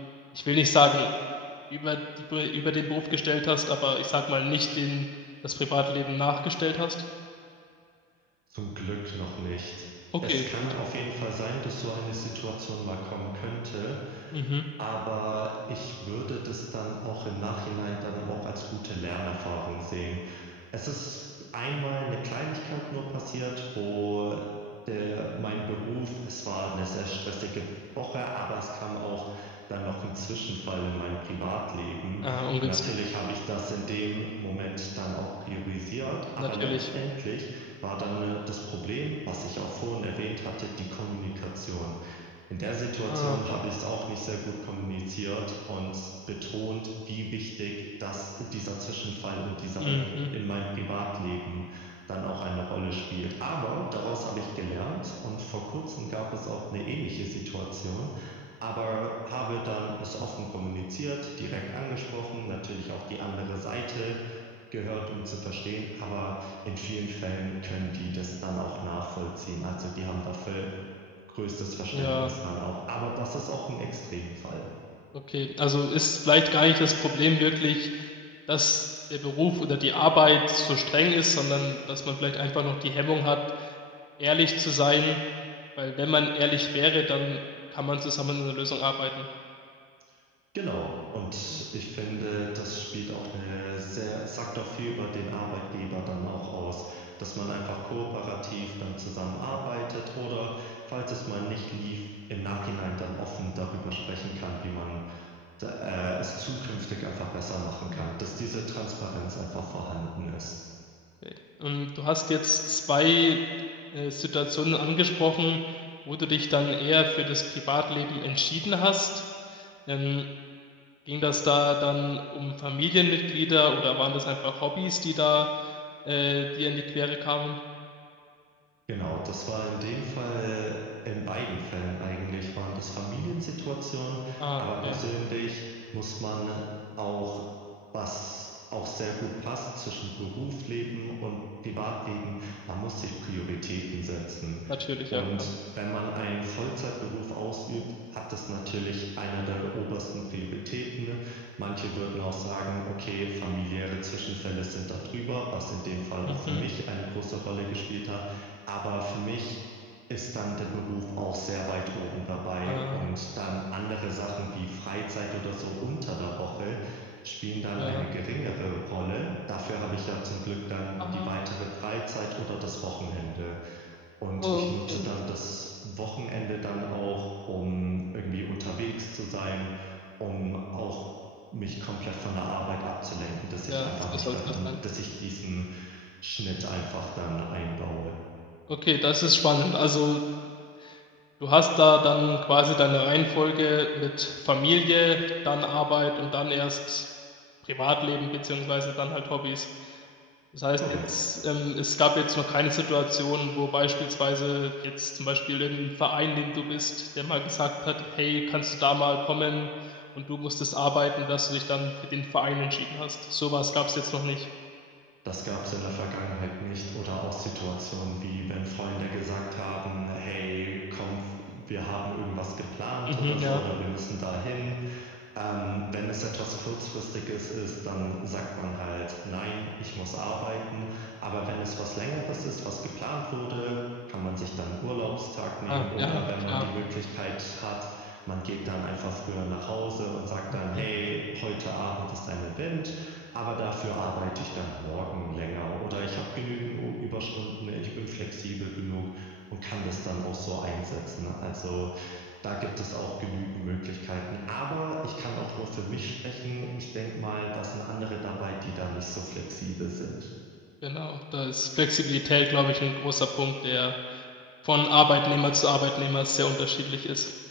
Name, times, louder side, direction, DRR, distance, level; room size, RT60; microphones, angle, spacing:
voice 1, 0.3-1.1 1.7-2.0 2.3-5.0 5.4-7.0 10.3-10.4 14.3-14.6 32.2-32.8 36.4-36.9 43.1-43.6 49.8-50.3 71.9-72.3 75.3-78.1 78.5-83.8 84.2-85.2 85.8-87.4 87.7-89.3 91.5-91.6 107.9-108.0 111.2-111.3 111.6-113.4 113.9-115.6 116.1-119.2 119.5-120.3 121.1-125.7 126.0-127.6 134.4-135.0 144.8-145.2 156.3-156.6 162.6-163.1 167.8-168.1 171.0-171.3 174.4-175.1 183.7-184.3 184.6-184.8 188.7-190.2 190.8-191.0 191.4-197.1 197.6-200.0 200.5-200.8 201.1-214.5 223.1-223.6 235.7-236.2 236.5-236.7 240.8-240.9 260.8-264.2 264.6-267.3, left 4 dB, 15° left, 7 dB, 0.4 m, -26 dB
voice 2, 8.5-9.9 10.2-14.5 14.8-21.2 21.5-24.5 24.9-27.7 28.0-64.4 64.7-70.7 71.3-74.7 90.5-105.3 105.6-110.5 128.9-136.6 137.0-137.5 137.9-159.6 160.1-181.0 181.5-188.2 200.8-201.1 215.2-233.8 234.1-260.3, right 3 dB, 30° right, -1 dB, 1.0 m, -34 dB
6.5 x 6.0 x 4.5 m, 2.3 s
figure-of-eight pair, 70°, 30 cm